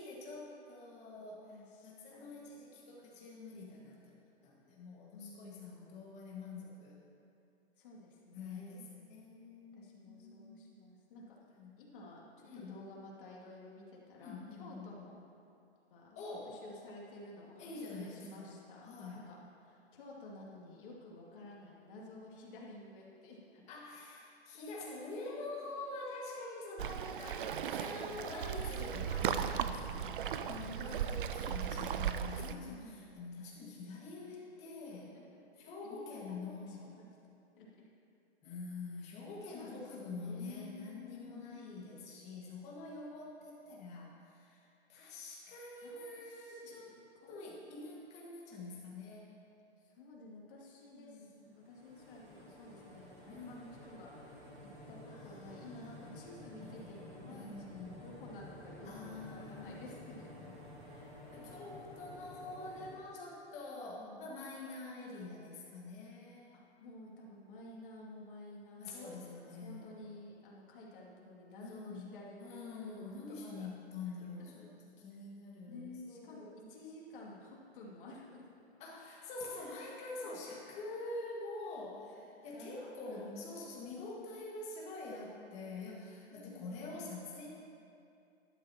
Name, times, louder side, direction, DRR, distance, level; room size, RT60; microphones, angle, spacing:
voice 1, 0.0-1.4 1.8-7.0 8.3-10.7 11.5-11.7 12.5-12.8 14.2-14.9 16.1-16.6 17.6-19.2 23.7-35.1 35.6-37.0 38.4-46.9 47.3-49.3 51.0-51.3 53.3-53.6 55.1-56.2 56.6-57.0 57.3-58.0 58.8-59.9 60.4-60.5 61.2-66.5 68.8-69.9 71.6-72.1 72.4-74.7 75.0-76.5 78.8-87.5, left 3 dB, 20° left, -4 dB, 1.8 m, -46 dB
voice 2, 1.5-3.1 4.9-5.9 7.8-8.8 9.7-11.4 11.8-15.2 15.9-19.4 19.6-23.6 30.3-31.1 32.4-33.1 35.1-35.2 35.5-37.1 37.6-37.8 38.4-38.6 39.4-41.5 42.5-42.6 45.8-48.4 49.8-60.5 60.8-62.0 63.9-64.4 66.5-73.0 73.3-73.7 74.6-74.7 75.1-75.2 75.7-78.6 79.5-79.8 80.2-80.3 82.5-83.2 86.3-87.1, left 2 dB, 50° left, -4 dB, 2.6 m, -53 dB
Waves surf, 26.8-32.5, right 9 dB, 50° right, 0.5 m, -37 dB
sound 1, 51.5-63.0, left 1 dB, 20° right, 2.1 m, -52 dB
13.0 x 11.5 x 3.0 m, 2.6 s
hypercardioid pair, 160°, 34 cm